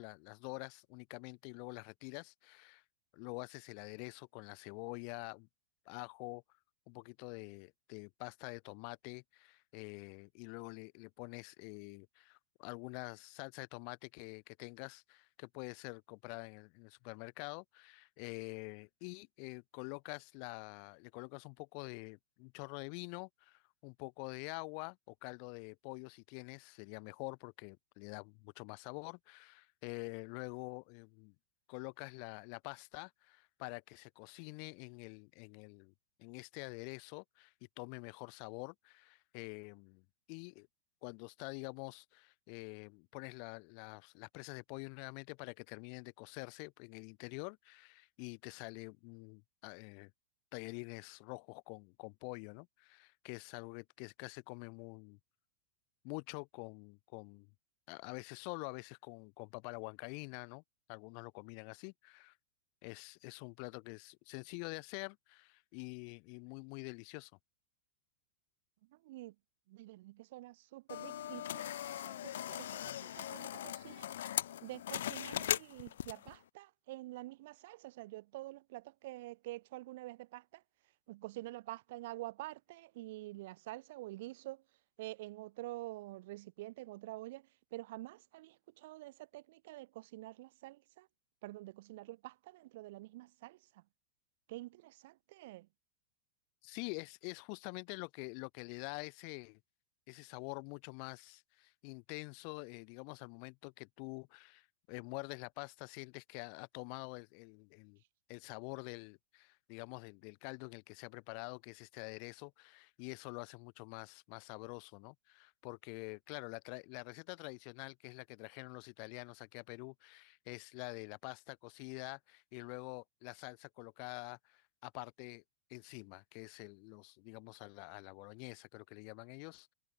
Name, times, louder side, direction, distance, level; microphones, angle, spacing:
voice 1, 0.0-2.8 3.1-5.5 5.8-6.4 6.9-31.3 31.7-35.9 36.2-40.7 41.0-50.1 50.5-55.2 56.0-57.5 57.9-60.6 60.9-62.4 62.8-67.3 96.6-99.6 100.1-108.0 108.3-125.4 125.7-129.7, left 40 dB or more, 45° left, 1.0 m, -47 dB
voice 2, 68.9-69.4 69.7-74.1 74.6-80.6 81.1-84.6 85.0-91.1 91.4-93.8 94.5-95.7, right 18 dB, 60° right, 1.9 m, -48 dB
sound 1, 70.9-76.4, left 11 dB, 85° left, 0.3 m, -39 dB
supercardioid pair, 150°, 0 cm